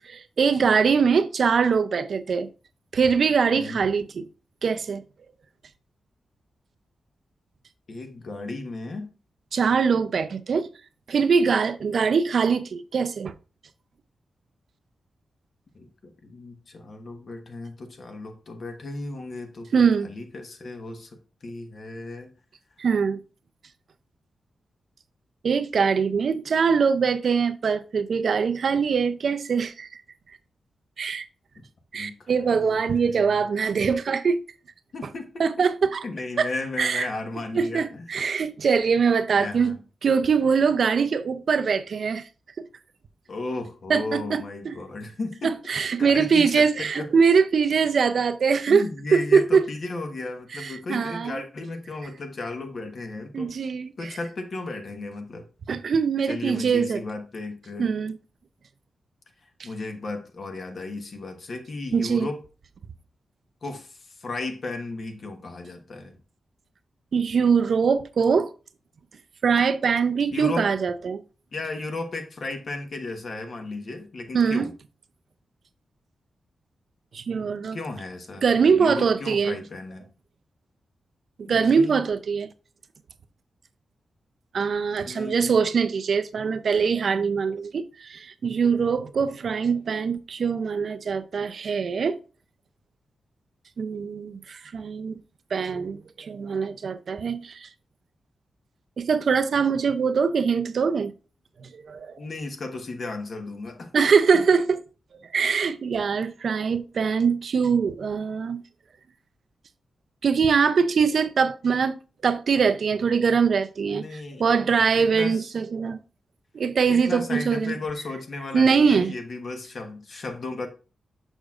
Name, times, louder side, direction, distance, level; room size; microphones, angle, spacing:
voice 1, 0.1-2.5 2.9-4.3 4.6-5.0 9.5-10.7 11.1-13.3 19.7-20.1 22.8-23.2 25.4-30.0 31.0-31.2 31.9-34.4 35.4-36.0 36.4-36.5 36.8-37.1 37.5-39.8 40.0-42.2 42.6-42.7 43.9-44.7 45.4-48.8 49.1-49.6 50.5-51.4 53.3-53.9 55.7-57.0 57.8-58.1 61.9-62.3 67.1-68.5 69.4-71.2 74.3-74.7 77.1-77.8 78.4-79.6 81.5-82.5 84.5-92.2 93.8-95.2 95.5-97.7 99.0-101.1 101.7-102.1 103.9-104.8 105.3-108.6 110.2-111.9 112.2-114.0 114.4-116.0 116.5-117.8 118.5-119.1, right 6 dB, 60° right, 0.5 m, -22 dB
voice 2, 3.5-3.8 7.9-9.1 15.7-22.3 31.9-33.4 34.9-35.3 36.0-38.3 39.3-39.8 43.3-45.5 46.0-47.1 48.7-53.5 54.0-55.4 56.2-57.9 59.6-62.4 63.6-66.1 70.3-70.7 71.5-74.7 77.4-78.4 78.7-80.1 81.5-82.0 85.0-85.6 102.2-104.1 113.9-114.4 114.9-115.4 116.9-120.7, left 2 dB, 55° left, 1.2 m, -35 dB
6.4 x 6.2 x 2.4 m
wide cardioid pair, 120°, 0 cm